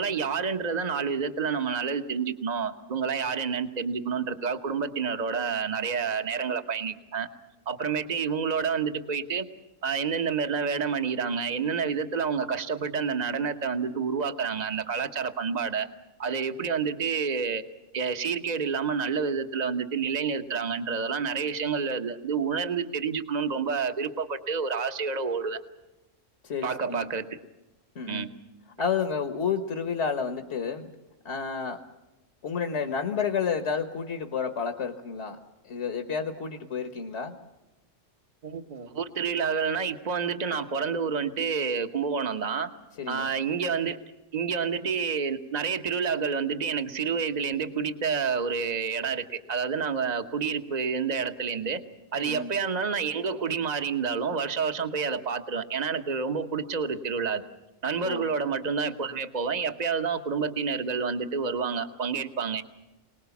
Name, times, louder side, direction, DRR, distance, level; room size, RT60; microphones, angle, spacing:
voice 1, 0.0-7.3 7.7-9.5 9.8-15.9 16.2-17.6 17.9-25.6 26.6-27.3 28.1-28.3 38.4-42.7 43.1-44.0 44.3-51.8 52.1-57.4 57.8-62.6, right 6 dB, 35° right, 8 dB, 1.2 m, -29 dB
voice 2, 26.4-27.1 27.9-28.3 28.8-30.9 31.2-31.8 32.4-35.4 35.6-37.3 43.0-43.3 52.1-52.5 58.0-58.3, left 6 dB, 60° left, 6 dB, 1.6 m, -30 dB
26.0 x 19.5 x 7.2 m, 1.0 s
omnidirectional pair, 1.3 m